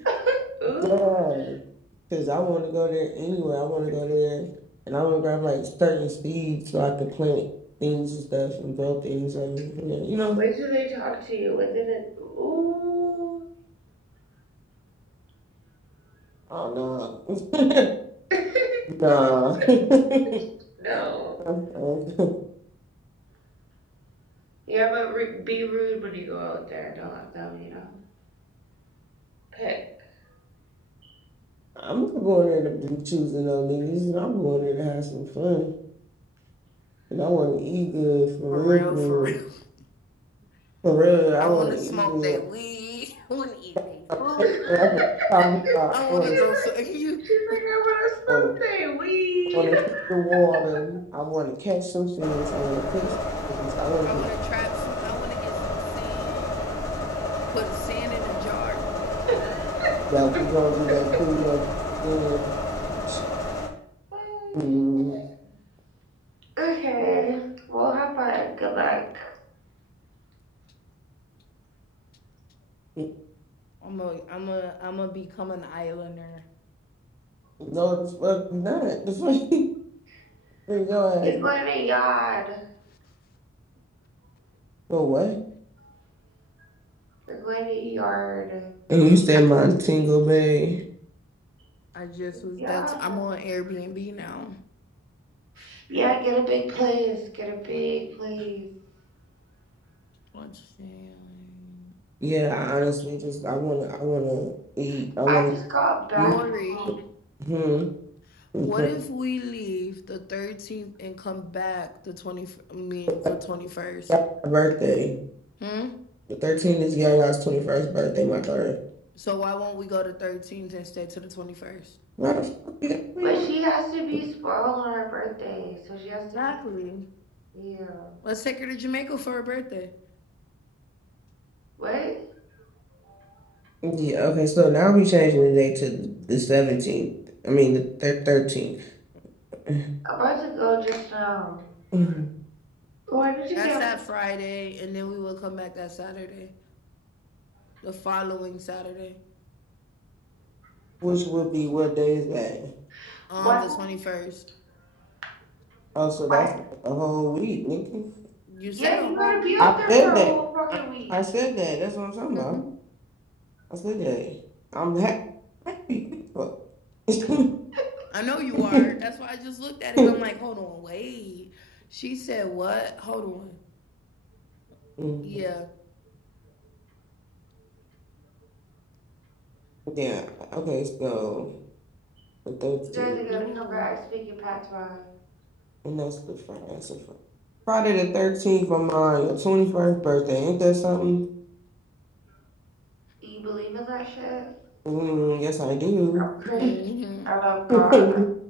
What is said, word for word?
Yeah. Cause I want to go there anyway. I want to go there, and I want to grab like certain speed so I can plant things and stuff and grow things. Like, you know. Wait till they talk to you. What did it? Ooh. Oh no. Nah. No. Yeah, but re- be rude when you go out there. Don't let them, you know, pick. I'm not going there to be choosing no niggas. I'm going there to have some fun. And I want to eat good for, for real. For real. For real. I, I want to smoke that weed. I want to eat that food. I want to go so you. She's like, I want to smoke that weed. I want to hit the water. I want to catch some fish. I want to fish things. I want to try some. I want to get some sand. Put sand in a jar. Yeah, we're going to do that too. Yeah. Mm. Okay. Well, have fun. Good luck. I'm a, I'm a, I'm gonna become an islander. No, it's fuck not. The fuck. Where your ass? It's going to yard. For what? We're going to yard. And you said Montego Bay. I just was. Yeah. That's. I'm on Airbnb now. Yeah, get a big place. Get a big place. What's saying? Yeah, I honestly just I wanna I wanna eat. I, wanna, I just got back. Hmm. What if we leave the thirteenth and come back the twenty? I mean the twenty first. My birthday. Hmm. The thirteenth is Yaga's twenty first birthday. My third. So why won't we go to thirteenth and stay to the twenty first? But she has to be spoiled on her birthday, so she has to. Exactly. Yeah. Let's take her to Jamaica for her birthday. What? Yeah, okay, so now we changing the date to the seventeenth. I mean, the thirteenth. I'm about to go just now. Mm-hmm. Why did you That's that Friday, and then we will come back that Saturday. The following Saturday. Which would be, what day is that? Um, what? The twenty-first. Oh, so that's a whole week, nigga. You said yeah, you gotta be up there for a whole fucking week. I said that. That's what I'm talking about. Mm-hmm. I said that. I'm happy. I know you are. That's why I just looked at it. I'm like, hold on, wait. She said what? Hold on. Mm-hmm. Yeah. Yeah. Okay, so the third day. Gonna come back speaking patois. And that's the Friday. That's the Friday. Friday the thirteenth of my twenty-first birthday. Ain't that something? You believe in that shit? Mm, yes, I do. I'm crazy. I love God.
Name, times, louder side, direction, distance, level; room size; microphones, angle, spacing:
voice 1, 0.0-1.1 10.4-13.5 18.3-18.8 19.6-19.7 20.8-21.4 24.7-28.0 29.5-29.8 44.4-45.8 46.2-46.7 47.3-50.2 59.3-59.9 60.3-60.4 64.1-64.6 64.9-65.2 66.6-69.3 80.1-80.2 81.2-82.6 87.3-88.7 92.6-93.2 95.6-98.7 104.9-106.3 106.7-106.9 123.2-126.2 127.5-128.2 131.8-132.2 133.1-133.2 140.0-141.6 143.1-143.9 152.9-153.8 155.2-155.3 156.3-156.5 158.7-161.2 167.7-167.8 182.8-185.0 193.2-194.5 196.1-196.7 197.3-198.2, right 2 dB, 65° right, 1.4 m, -26 dB
voice 2, 0.9-1.6 2.1-4.5 4.9-7.5 7.8-10.4 16.5-17.9 19.0-20.4 20.9-21.1 21.5-22.3 31.8-35.7 37.1-39.4 40.8-42.4 44.7-44.9 45.3-46.4 48.3-48.5 49.5-49.8 50.1-53.1 53.6-54.3 60.1-61.6 62.0-62.4 63.1-63.2 64.5-65.2 73.0-73.1 77.6-79.6 80.7-81.5 84.9-85.4 88.9-90.8 102.2-105.5 106.2-106.3 107.5-107.9 108.5-108.9 114.1-115.2 116.4-118.8 122.2-122.5 122.8-123.4 133.8-137.1 137.4-138.9 139.7-139.9 141.9-142.3 151.0-152.7 155.9-156.5 156.8-158.1 159.6-160.3 161.1-162.5 163.7-164.4 164.7-165.1 165.7-166.0 166.3-166.5 167.1-167.5 168.7-168.8 170.0-170.1 175.0-175.2 180.0-180.2 180.5-181.6 182.5-183.1 185.8-187.0 187.7-191.2 194.8-196.2 196.6-196.7 197.7-198.2, right 1 dB, 15° right, 0.6 m, -23 dB
voice 3, 38.5-39.6 41.4-45.0 45.9-47.6 48.9-49.1 52.9-53.2 54.0-56.7 57.5-59.2 73.8-76.4 91.9-94.6 95.6-95.7 100.3-101.9 106.2-106.9 108.3-114.1 115.6-115.9 119.2-121.9 126.3-127.0 128.2-129.9 143.6-146.5 147.8-149.2 153.3-154.4 158.5-159.8 162.3-162.7 168.1-173.6 175.2-175.7 183.3-183.9 196.5-197.3, left 4 dB, 45° left, 0.5 m, -31 dB
sound 1, 52.2-63.7, left 1 dB, 15° left, 0.8 m, -29 dB
6.1 x 3.6 x 5.2 m
head